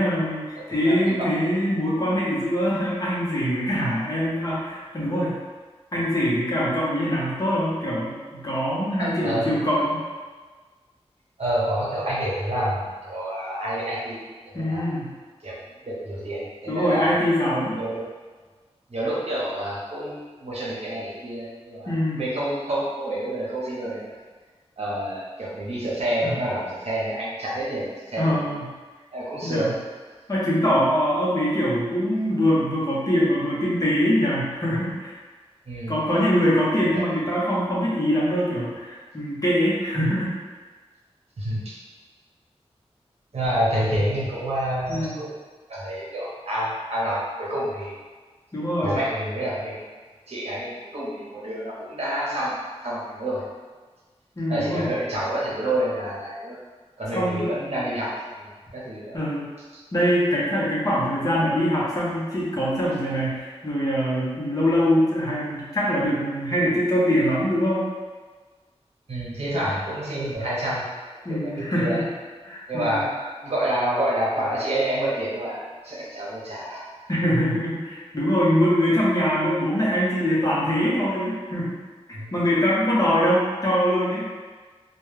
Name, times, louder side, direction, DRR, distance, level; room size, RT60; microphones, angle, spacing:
voice 1, 0.0-5.4 5.9-10.0 14.5-15.1 16.7-17.8 21.9-22.3 26.2-26.3 28.2-28.7 29.4-29.7 30.3-35.1 35.9-40.3 44.9-45.3 48.5-49.0 54.4-54.9 57.1-57.5 59.1-59.4 59.9-67.9 71.2-72.0 72.4-73.0 77.1-81.8 82.3-84.3, equal, 35° left, -7 dB, 0.8 m, -23 dB
voice 2, 0.8-1.3 9.0-9.6 11.4-14.2 14.5-14.9 15.4-15.6 15.8-17.2 17.7-18.1 18.9-24.1 24.8-28.3 29.1-29.8 35.7-36.0 36.9-37.0 41.4-41.8 43.3-45.3 45.7-47.9 48.8-49.8 50.3-52.6 52.8-53.4 54.5-56.6 57.0-59.2 69.1-70.9 71.4-72.0 72.7-73.1 73.4-76.8 82.1-82.3, right 1 dB, 70° right, -6 dB, 0.8 m, -28 dB
2.2 x 2.2 x 3.2 m, 1.4 s
wide cardioid pair, 65°, 11 cm